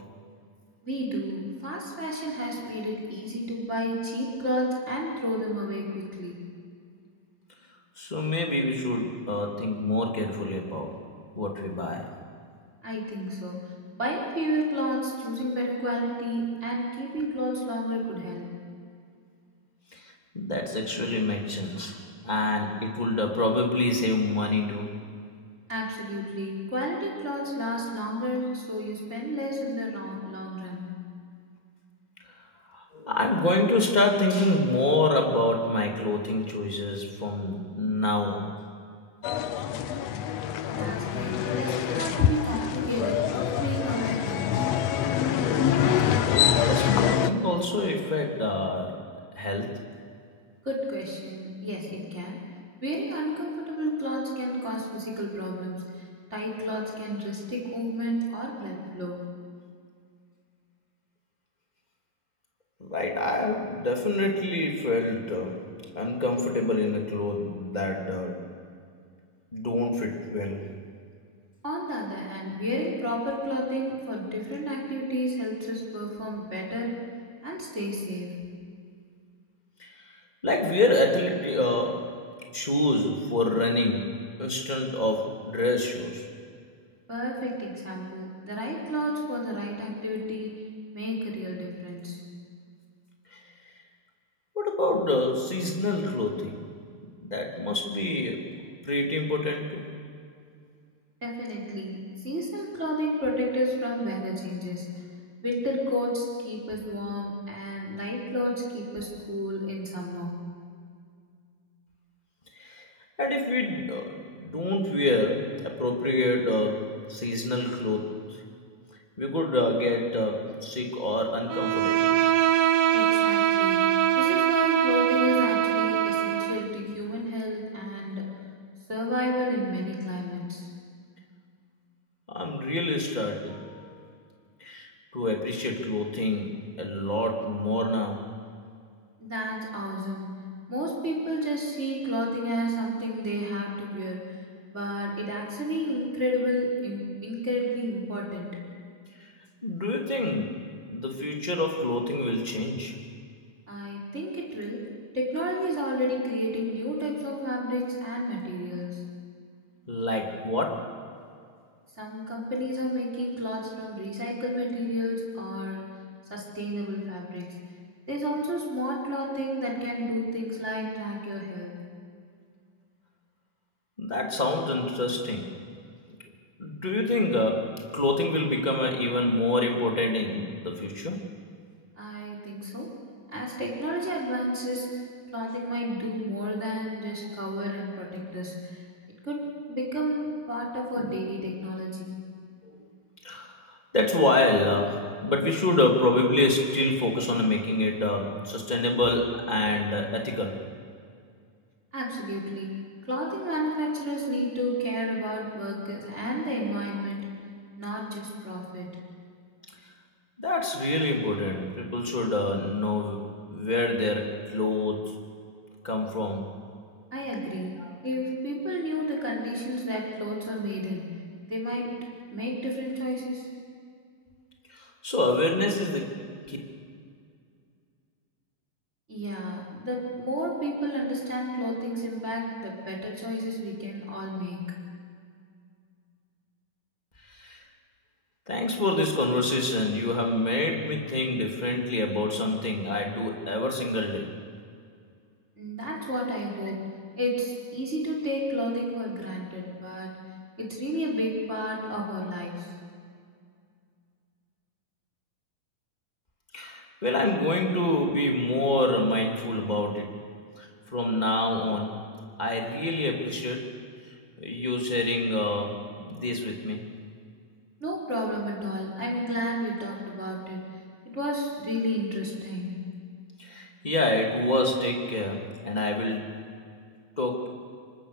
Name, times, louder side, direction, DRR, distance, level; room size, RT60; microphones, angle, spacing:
voice 1, 0.8-6.4 12.8-18.5 25.7-30.9 40.7-44.6 50.6-52.4 52.8-56.0 56.3-59.2 71.6-76.9 77.4-78.4 87.1-90.5 90.9-92.2 101.2-104.9 105.4-110.3 122.9-128.3 128.9-130.7 139.2-140.4 140.7-144.4 144.7-148.5 153.7-154.8 155.1-159.0 162.0-166.0 166.3-167.5 168.1-171.7 182.0-182.9 183.3-184.9 185.3-188.8 189.2-192.1 201.9-202.7 203.1-207.2 207.8-208.9 217.1-217.7 218.0-221.0 221.5-221.9 222.3-223.5 229.1-234.6 245.6-246.9 247.2-250.2 250.6-252.7 267.8-270.6 271.1-272.8, equal, 20° right, -1 dB, 4.9 m, -31 dB
voice 2, 8.0-10.9 11.4-12.1 19.9-20.0 20.3-25.0 32.7-38.5 46.7-49.0 49.4-49.8 62.8-65.6 65.9-68.5 69.5-70.6 79.8-79.9 80.4-82.1 82.5-86.3 93.3-93.4 94.5-96.7 97.2-98.4 98.8-99.9 112.6-112.9 113.2-118.1 119.2-122.2 132.3-133.9 134.6-138.3 149.6-150.6 150.9-152.9 159.9-160.9 174.0-175.5 176.6-181.2 190.9-191.1 193.2-200.6 210.4-213.2 213.5-215.1 215.8-216.4 217.8-217.9 224.7-226.1 226.5-226.6 237.3-237.6 238.5-244.3 256.5-260.1 260.6-261.9 262.4-263.7 264.4-266.8 273.4-276.3 277.2-277.5, left 2 dB, 15° left, 1 dB, 2.4 m, -27 dB
sound 1, 39.2-47.3, left 9 dB, 85° left, 1.4 m, -25 dB
Bowed string instrument, 121.5-126.7, right 11 dB, 70° right, 2.3 m, -23 dB
28.5 x 24.5 x 6.9 m, 2.2 s
omnidirectional pair, 4.1 m